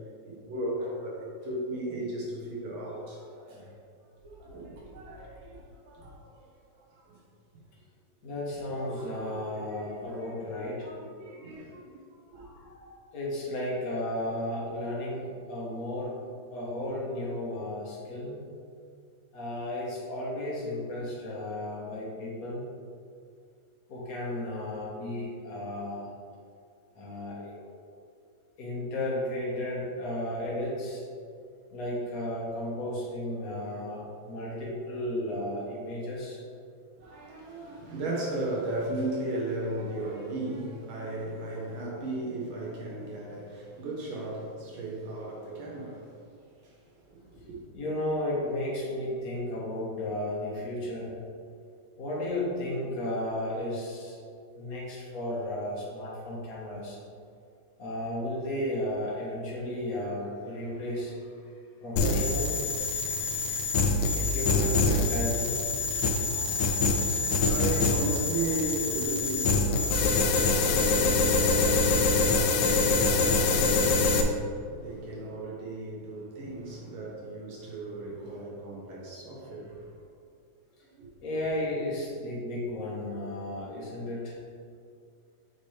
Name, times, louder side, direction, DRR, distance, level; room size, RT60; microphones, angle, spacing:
voice 1, 0.2-3.7 4.2-6.3 6.9-7.1 8.8-12.5 37.0-46.1 46.6-46.7 47.1-47.6 66.2-79.9 80.9-81.1, right 2 dB, 80° right, -4 dB, 2.1 m, -36 dB
voice 2, 8.2-10.9 12.5-16.2 16.5-18.4 19.3-22.6 23.9-26.1 26.9-27.6 28.6-31.0 31.7-36.4 47.7-51.1 52.0-54.2 54.5-57.0 57.8-61.2 61.8-65.5 81.2-84.4, left 1 dB, 50° left, -6 dB, 1.9 m, -34 dB
sound 1, 62.0-74.2, left 3 dB, 80° left, 1.3 m, -25 dB
8.0 x 4.6 x 3.4 m, 2.3 s
omnidirectional pair, 2.2 m